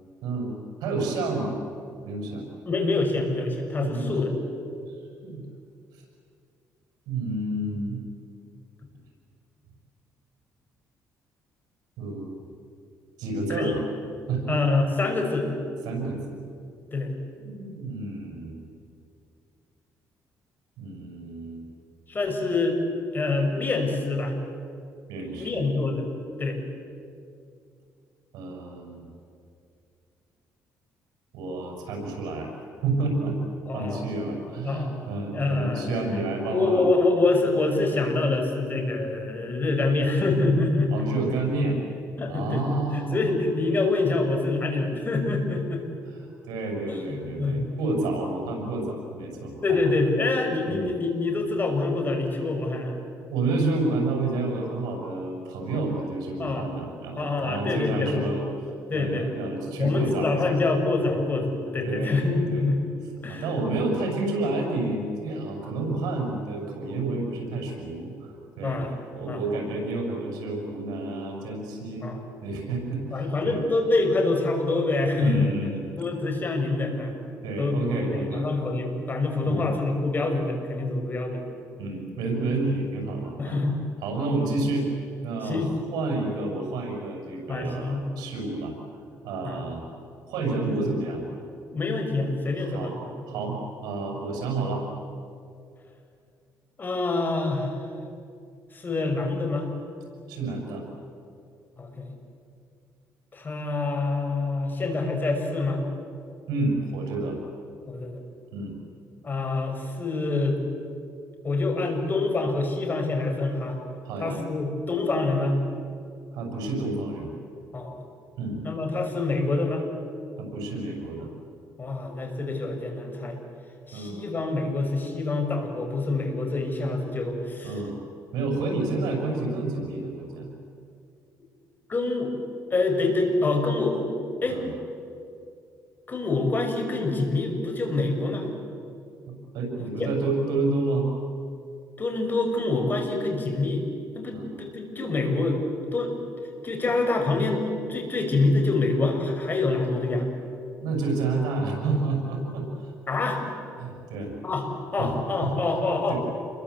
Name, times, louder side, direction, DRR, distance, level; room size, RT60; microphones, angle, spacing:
voice 1, 0.2-0.5 0.8-1.6 2.0-2.4 3.8-4.2 5.2-5.4 7.1-8.0 12.0-12.3 13.2-13.8 14.3-14.6 15.8-16.4 17.4-18.6 20.8-21.6 25.1-25.7 28.3-29.1 31.3-32.5 32.8-33.4 33.7-36.9 40.9-41.8 42.3-43.3 46.1-49.8 50.7-50.9 53.3-58.4 58.9-60.5 61.8-62.7 63.3-72.1 72.4-73.6 75.2-75.8 77.4-78.4 79.4-79.6 81.8-83.6 84.0-84.9 85.2-88.7 89.2-90.0 90.3-91.2 92.6-93.0 93.3-94.8 100.3-100.8 106.5-107.4 108.5-108.7 114.0-114.4 116.3-117.3 118.4-118.6 120.4-121.3 123.9-124.2 127.6-127.9 128.3-130.5 134.5-134.7 139.3-141.1 144.3-144.5 150.8-152.9 153.8-154.3 155.0-155.1 155.4-155.8 156.1-156.2, right 3 dB, 90° right, 1 dB, 6.7 m, -30 dB
voice 2, 2.7-4.3 13.5-13.7 14.5-15.5 16.9-17.1 22.1-22.8 23.1-24.3 25.4-26.0 26.4-26.6 33.7-34.1 34.6-34.9 35.3-36.2 36.5-41.1 42.2-45.8 46.9-47.7 49.6-52.9 56.4-56.7 57.2-58.3 58.9-59.3 59.8-62.8 63.2-63.5 68.6-68.9 69.3-69.4 72.0-72.2 73.1-75.5 76.0-77.2 77.6-81.4 83.4-83.8 85.4-85.7 87.5-88.1 89.4-89.6 91.7-93.1 96.8-97.8 98.7-99.7 101.8-102.1 103.3-105.8 107.9-108.2 109.2-110.6 111.4-113.8 114.2-115.6 117.7-118.0 118.6-119.8 121.8-123.4 123.9-127.7 131.9-132.3 132.7-134.0 134.4-134.6 136.1-138.5 139.8-140.1 142.0-143.9 144.1-145.6 145.9-146.2 146.6-150.3 153.1-153.4 154.4-154.7 154.9-156.1, left 3 dB, 30° left, 3 dB, 5.7 m, -26 dB
29.0 x 22.5 x 8.3 m, 2.4 s
cardioid pair, 105°, 7 cm